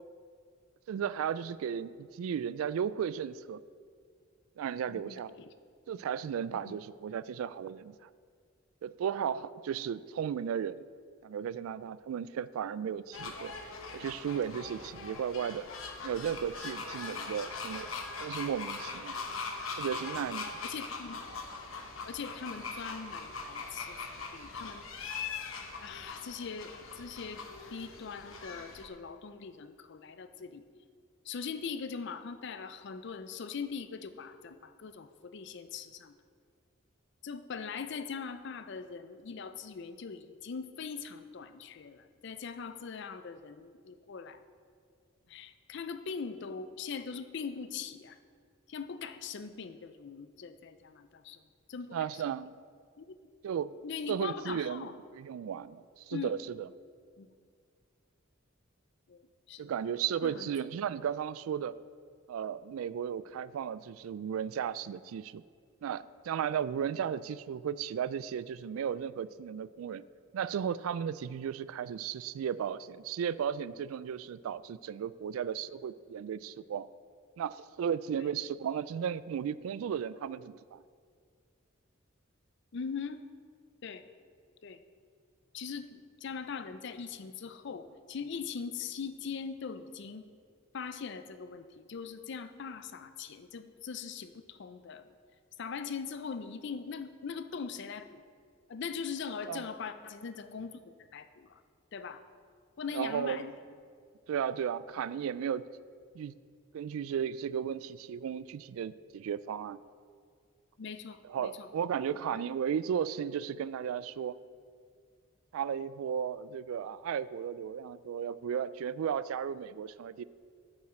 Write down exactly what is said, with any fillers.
甚至还要就是给给予人家优惠政策，让人家留下来，这才是能把就是国家建设好的人才。有多少好就是聪明的人想留在加拿大，他们却反而没有机会，而去输给这些奇奇怪怪的没有任何技技能的新人，真是莫名其妙。特别是难民，而且他们，而且他们专门来吃他们啊，这些这些低端的这种劳动力人口来到这里，首先第一个就马上带来很多人，首先第一个就把把各种福利先吃上来。就本来在加拿大的人医疗资源就已经非常短缺了，再加上这样的人一过来，看个病都现在都是病不起啊，现在不敢生病，就是我们在在加拿大生活真不敢生。啊是啊，就社会资源没用完。是的，是的。嗯、就感觉社会资源，就像你刚刚说的，呃，美国有开放了就是无人驾驶的技术。那将来的无人驾驶技术会取代这些就是没有任何技能的工人，那之后他们的结局就是开始吃失业保险，失业保险最终就是导致整个国家的社会资源被吃光。那社会资源被吃光，那真正努力工作的人他们怎么办？嗯哼，对对，其实加拿大人在疫情之后，其实疫情期间都已经发现了这个问题，就是这样大撒钱，这这是行不通的。撒完钱之后，你一定那个那个洞谁来补？那就是正儿正儿八经认真工作的人来补啊，对吧？不能养懒。对啊对啊，卡尼也没有根据这这个问题提供具体的解决方案。没错，没错。我感觉卡尼唯一做的事情就是跟大家说，发了一波这个爱国的流量，说要不要绝不要加入美国成为第。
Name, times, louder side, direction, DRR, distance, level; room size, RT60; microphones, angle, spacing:
voice 1, 0.9-3.6 4.6-5.4 5.9-8.1 8.8-10.9 11.2-13.5 13.9-15.6 16.0-17.9 18.2-19.2 19.8-20.5 51.9-52.6 53.4-53.7 54.1-56.7 59.6-61.8 62.3-65.4 65.8-70.1 70.3-76.9 77.4-80.8 99.5-99.6 102.9-103.5 104.3-105.6 106.1-106.4 106.7-109.8 111.2-114.4 115.5-120.2, right 8 dB, 90° right, 17 dB, 0.3 m, -35 dB
voice 2, 4.9-5.5 6.6-6.7 20.6-21.2 22.0-25.2 25.8-27.4 27.7-30.6 31.2-36.1 37.2-44.4 45.3-48.2 48.7-51.4 51.7-52.3 53.0-53.2 53.8-54.9 56.1-56.4 57.2-57.3 59.1-59.2 59.5-59.7 60.2-60.5 78.2-78.3 82.7-83.2 83.8-84.0 84.6-84.8 85.5-90.2 90.7-95.1 95.6-98.2 98.7-101.6 101.9-102.2 102.8-103.5 110.8-111.7 112.1-112.4, left 5 dB, 60° left, 11 dB, 0.5 m, -41 dB
sound 1, 13.1-28.9, left 4 dB, 80° left, 1.0 m, -41 dB
8.6 x 7.4 x 4.4 m, 2.1 s
head